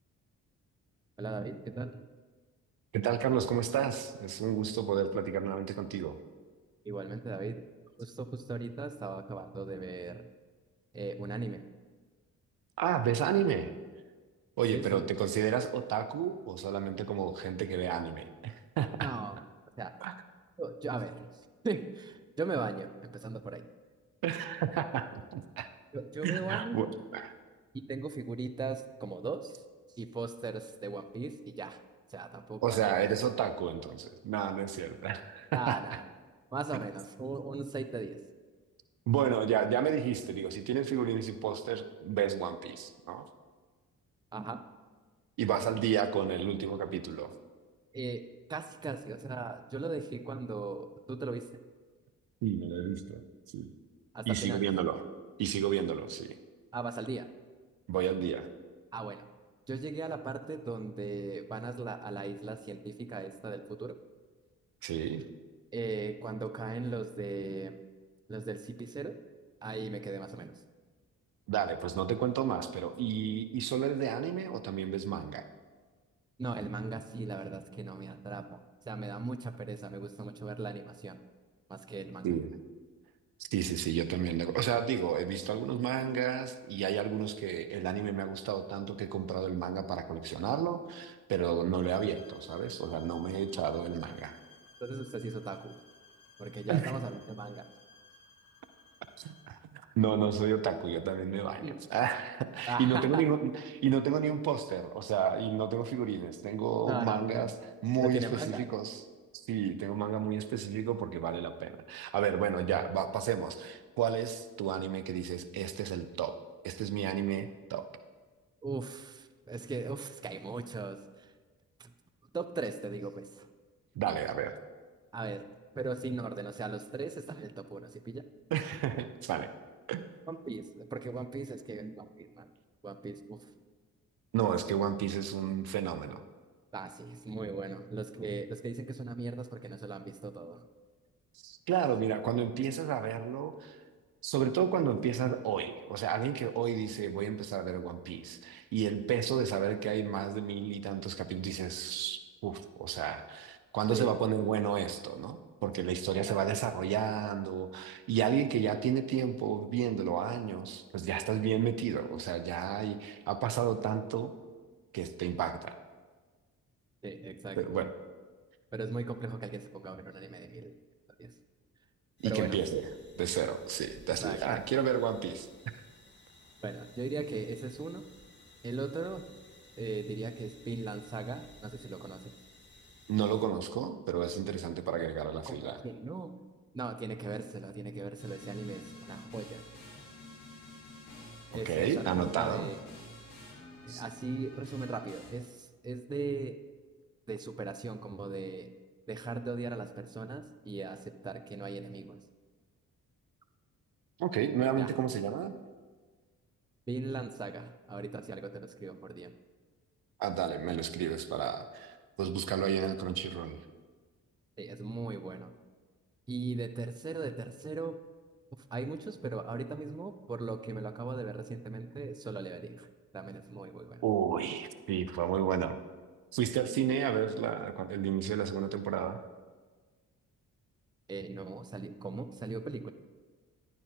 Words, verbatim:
Hola David, ¿qué tal? ¿Qué tal, Carlos? ¿Cómo estás? Es un gusto poder platicar nuevamente contigo. Igualmente David, justo justo ahorita estaba acabando de ver eh, un anime. Ah, ¿ves anime? Oye, Sí, pero ¿te sí. consideras otaku o solamente como gente que ve anime? No, o sea, yo, yo- a ver, yo me baño, empezando por ahí. Yo, yo veo anime Bu- y tengo figuritas como dos y pósters de One Piece y ya. O sea, O tampoco sea, eres hay... otaku entonces. No, no es cierto. Nada, nada, más o menos, un, un seis de diez. Bueno, ya, ya me dijiste, digo, si tienes figurines y pósters, ves One Piece, ¿no? Ajá. Y vas al día con el último capítulo. Eh, casi, casi, o sea, yo lo dejé cuando tú te lo viste, Sí, me lo he visto, sí. hasta Y el sigo final. viéndolo. Y sigo viéndolo, sí. Ah, vas al día. Voy al día. Ah, bueno. Yo llegué a la parte donde van a la, a la isla científica esta del futuro. Sí. Eh, cuando caen los de los del Cipicero, ahí me quedé más o menos. Dale, pues no te cuento más, pero ¿y, y solo eres de anime o también ves manga? No, el manga sí, la verdad es que no me atrapa. O sea, me da mucha pereza, me gusta mucho ver la animación, más que el manga. Sí, sí, sí, sí, yo también. le- O sea, digo, he visto algunos mangas y hay algunos que el anime me ha gustado tanto que he comprado el manga para coleccionarlo, pero no lo he abierto, ¿sabes? O sea, no me he echado el manga. Entonces usted sí es otaku, porque ya estamos hablando de manga. No, no soy otaku, yo también me baño. Y no tengo Ah, ningún, y no tengo ni un póster, o sea, y no tengo figurines, tengo no, no. mangas Pero muy tiene manga. específicos. Sí, tengo manga muy específico porque vale la pena. A ver, bueno, ya, va, pasemos. ¿Cuál es tu anime que dices, este es el top? Este es mi anime top. Uf, es que, uf, es que hay muchos. Top tres te digo, pues. Dale, a ver. A ver, pero sin orden, o sea, los tres están en el top uno, ¿sí pilla? Sale. One Piece, porque One Piece es que One Piece, man. One Piece, uff. No, es que One Piece es un fenómeno. Ah, sí, es muy bueno. Los que, los que dicen que es una mierda es porque no se lo han visto todo. Claro, mira, cuando empiezas a verlo, sobre todo cuando empiezas hoy, o sea, alguien que hoy dice voy a empezar a ver One Piece y el peso de saber que hay más de mil y tantos capítulos, dices, uff, o sea, ¿cuándo se va a Sí, poner bueno esto, no? Porque la historia se va desarrollando y alguien que ya tiene tiempo viéndolo, años, pues ya estás bien metido, o sea, ya hay- ha pasado tanto que te impacta. sí, Pero exacto. bueno, Pero es muy complejo que alguien se ponga a ver un anime de mil a diez. y Pero que bueno, empiece de cero, sí, así, ah, exacto. quiero ver One Piece. Bueno, yo diría que ese es uno. El otro, eh, diría que es Vinland Saga. No sé si lo conoces. No lo conozco, pero es interesante para agregar a la ¿Cómo que fila. no? No, tiene que vérselo, tiene que vérselo. Ese anime es una joya. Ok, Es, es solamente anotado. de, así, resumen rápido. Es, es de, de superación, como de dejar de odiar a las personas y aceptar que no hay enemigos. Ok, nuevamente, ¿cómo Ya. se llama? Vinland Saga. Ahorita si algo te lo escribo por D M. Ah, dale, me lo escribes para pues buscarlo ahí en el Crunchyroll. Sí, es muy bueno. Y de tercero, de tercero, uf, hay muchos, pero ahorita mismo, por lo que me lo acabo de ver recientemente, Solo Leveling. También es muy, muy bueno. Uy, sí, fue muy bueno. ¿Fuiste al cine a ver la, el inicio de la segunda temporada? Eh, no, salió, ¿cómo? Salió película.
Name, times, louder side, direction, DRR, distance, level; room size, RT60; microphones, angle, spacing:
voice 1, 1.2-2.1 6.8-7.7 8.0-10.3 10.9-11.7 14.7-15.0 19.0-19.4 19.8-20.0 20.6-23.7 25.9-26.9 27.7-29.6 29.9-31.8 32.1-33.0 35.5-36.1 36.5-38.2 44.3-44.6 47.9-51.6 54.1-54.7 56.7-57.3 58.9-59.3 59.7-64.0 65.7-67.8 68.3-69.2 69.6-70.6 76.4-81.2 81.7-82.3 94.8-95.8 96.4-97.7 101.6-101.8 102.7-103.3 106.9-107.5 108.0-108.7 118.6-121.3 121.8-121.9 122.3-123.5 125.1-125.5 125.8-128.3 130.3-132.5 132.8-133.5 136.7-140.7 153.9-154.1 156.3-156.4 167.0-167.8 168.7-170.8 171.2-171.3 172.2-172.6 174.1-174.6 176.6-178.1 178.6-179.3 179.8-182.3 185.5-186.4 186.7-189.6 191.5-192.8 193.8-196.6 197.3-198.7 199.1-202.2 204.8-205.2 206.9-209.4 214.6-215.6 216.3-218.0 218.6-222.9 223.1-224.0 231.1-232.9, right 4 dB, 10° right, 11 dB, 0.4 m, -39 dB
voice 2, 2.9-6.2 12.8-13.7 14.6-19.1 20.0-20.1 24.2-25.7 26.2-26.9 27.1-27.3 32.6-35.8 39.1-43.3 45.4-47.3 52.4-53.2 53.5-53.7 54.3-55.0 55.4-56.4 57.9-58.5 64.8-65.2 71.5-75.4 82.2-82.5 83.5-94.4 96.7-96.9 99.2-107.5 107.8-109.0 109.5-116.4 116.6-117.9 124.0-124.5 128.5-129.5 129.9-130.0 134.3-136.2 141.4-143.8 144.2-164.3 164.9-165.7 167.6-167.9 172.2-172.8 173.2-175.5 183.1-185.8 191.7-192.7 193.9-194.0 204.2-205.5 210.2-213.6 224.0-225.8 226.3-229.2, right 10 dB, 65° right, 12 dB, 0.6 m, -32 dB
sound 1, 91.8-99.6, left 4 dB, 50° left, 1.2 m, -59 dB
sound 2, 172.2-183.5, left 1 dB, 25° left, 1.8 m, -58 dB
sound 3, 188.2-195.3, left 2 dB, 85° left, 1.6 m, -50 dB
10.5 x 4.4 x 4.4 m, 1.4 s
hypercardioid pair, 40°, 40 cm